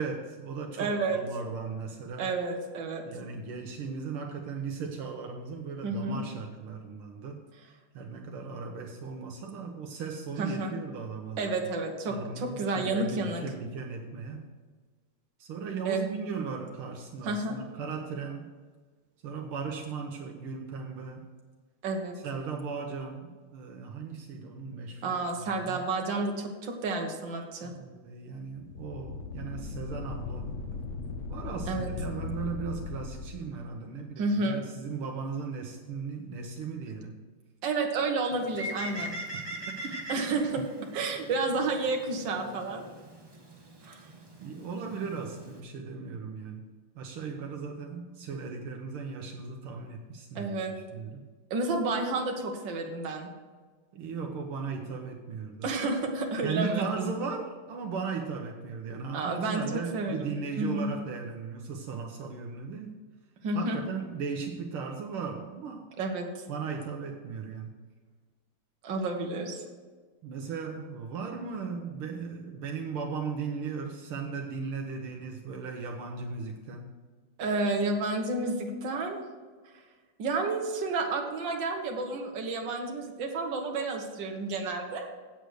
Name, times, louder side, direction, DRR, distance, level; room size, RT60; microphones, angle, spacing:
voice 1, 0.0-2.3 3.0-7.4 7.9-11.7 12.1-14.5 15.4-18.5 19.2-21.2 22.2-25.8 27.6-30.5 31.3-37.2 38.9-40.0 40.8-40.9 44.4-51.2 53.9-55.7 56.4-63.0 63.5-65.9 66.5-67.7 70.2-76.9, right 5 dB, 80° right, 3 dB, 1.7 m, -37 dB
voice 2, 0.8-1.2 2.2-3.0 5.8-6.2 10.4-10.8 11.4-13.4 15.9-16.0 17.2-17.6 21.8-22.2 25.0-27.7 31.7-31.9 34.2-34.6 37.6-39.2 40.1-40.7 40.9-42.8 43.8-44.0 50.4-50.7 51.5-53.3 55.6-56.8 59.1-60.9 63.4-63.8 66.0-66.4 68.8-69.6 77.4-79.2 80.2-85.1, right 3 dB, 60° right, 2 dB, 1.9 m, -30 dB
sound 1, 28.5-33.4, left 4 dB, 55° left, 0.9 m, -38 dB
Bird, 38.3-45.6, equal, 25° right, 0.5 m, -42 dB
8.2 x 7.8 x 6.3 m, 1.4 s
omnidirectional pair, 2.4 m